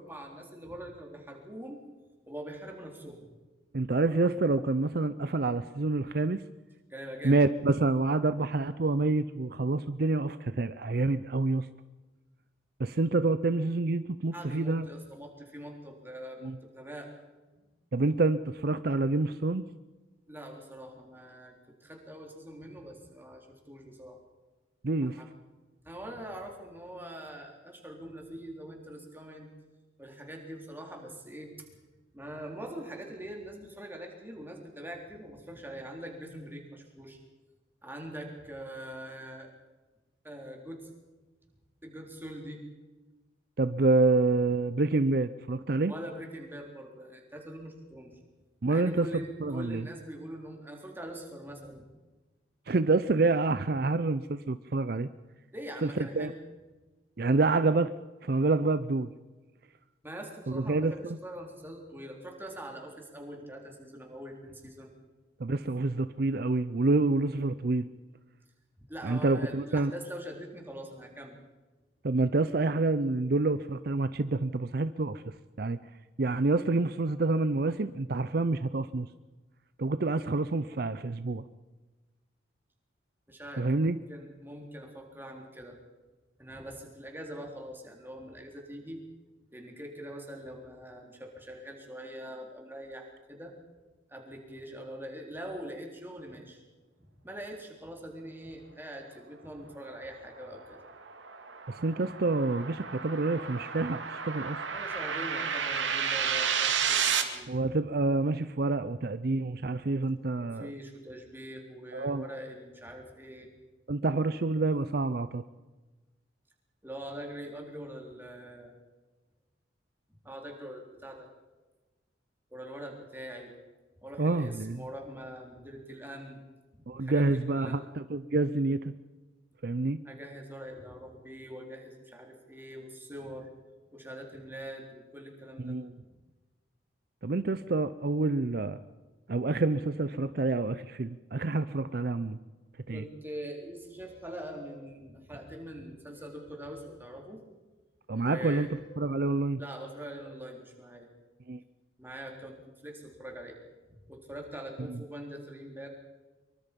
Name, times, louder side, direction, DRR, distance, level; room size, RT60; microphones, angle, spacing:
voice 1, 0.0-1.8 2.3-3.3 6.9-7.4 14.3-17.1 17.6-17.7 20.3-21.5 21.8-24.2 25.0-25.3 25.8-29.5 30.0-31.7 32.1-37.2 37.8-39.5 40.2-40.9 41.8-42.6 45.9-48.2 48.7-51.8 55.5-56.4 60.0-64.9 68.8-71.4 83.3-85.8 86.4-89.0 89.5-93.6 94.1-96.6 97.0-100.8 104.7-107.6 110.4-113.5 114.3-114.4 116.8-118.7 120.2-121.3 122.5-123.5 124.0-126.4 126.7-127.8 130.0-133.5 133.9-135.8 142.9-147.4 148.2-148.7 149.6-151.1 152.0-152.6 152.8-153.6 154.1-155.9, equal, 10° right, 1 dB, 3.8 m, -43 dB
voice 2, 3.7-6.4 7.2-11.7 12.8-14.9 16.4-16.6 17.9-19.6 24.8-25.2 43.6-45.9 48.6-49.9 52.7-55.1 55.8-55.9 56.1-56.3 57.2-57.9 58.2-59.1 60.5-60.9 65.4-67.9 69.0-69.9 72.0-75.2 75.6-75.8 76.2-79.1 79.8-81.4 83.6-84.0 101.7-104.6 107.5-110.7 111.9-112.2 113.9-115.4 124.2-124.8 126.9-128.9 129.6-130.0 135.6-135.9 137.2-138.8 139.3-142.4 142.9-143.0 148.1-148.7 149.0-149.6 151.5-151.6 154.9-155.0, right 3 dB, 55° right, 13 dB, 0.6 m, -27 dB
sound 1, 100.4-107.2, right 7 dB, 85° right, 2.3 m, -31 dB
sound 2, 143.9-144.9 146.1-146.7 148.4-149.0 149.9-150.5, right 1 dB, 25° left, 3.4 m, -56 dB
24.5 x 23.5 x 5.3 m, 1.2 s
head